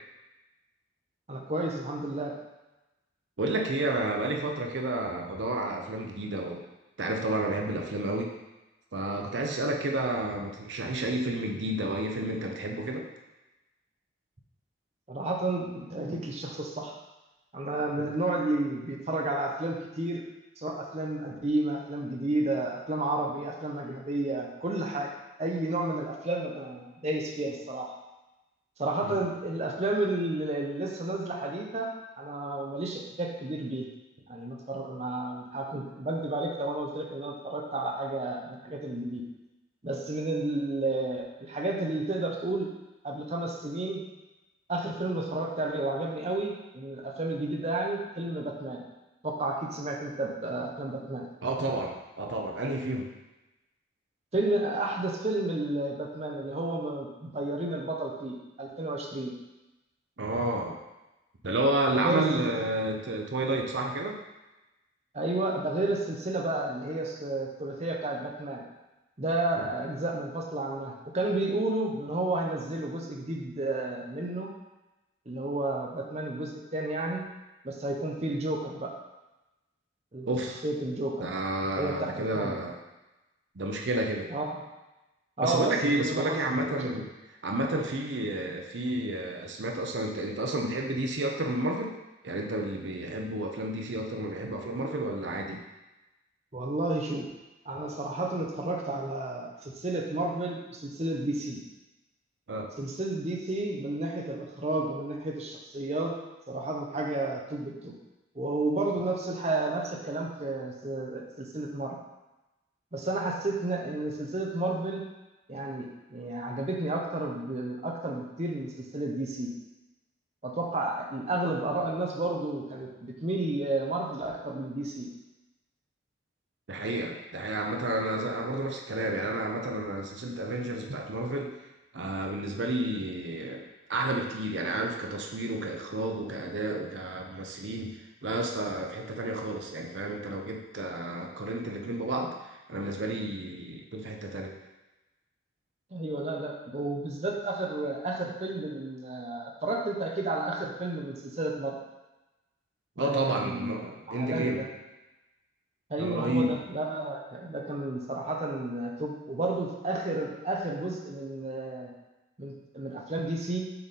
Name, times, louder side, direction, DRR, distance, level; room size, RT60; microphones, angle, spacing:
voice 1, 1.3-2.4 15.1-17.0 17.5-20.2 20.6-25.1 25.4-27.9 28.8-33.9 34.3-39.2 39.8-42.7 43.0-44.0 44.7-48.8 49.2-51.3 54.3-59.3 61.9-62.6 65.1-68.6 69.2-74.5 75.3-77.3 77.6-78.9 80.1-80.3 80.6-81.2 81.7-82.6 84.3-84.6 85.4-87.0 96.5-97.3 97.6-101.6 102.8-106.2 106.5-107.9 108.3-112.0 112.9-115.0 115.5-119.5 120.4-125.1 145.9-151.8 153.0-153.8 154.2-154.7 155.9-161.9 162.4-163.7, right 2 dB, 35° right, 0 dB, 0.8 m, -31 dB
voice 2, 3.4-6.6 7.0-8.3 8.9-13.1 29.0-29.2 51.4-53.1 60.2-60.8 61.4-64.2 69.6-69.7 80.3-80.6 81.2-82.8 83.5-84.3 85.4-87.1 87.4-91.9 92.2-95.6 102.5-102.7 126.7-131.5 131.9-144.5 153.0-154.6 156.0-156.5, right 1 dB, 80° right, 2 dB, 0.7 m, -31 dB
6.8 x 3.7 x 4.2 m, 1.0 s
head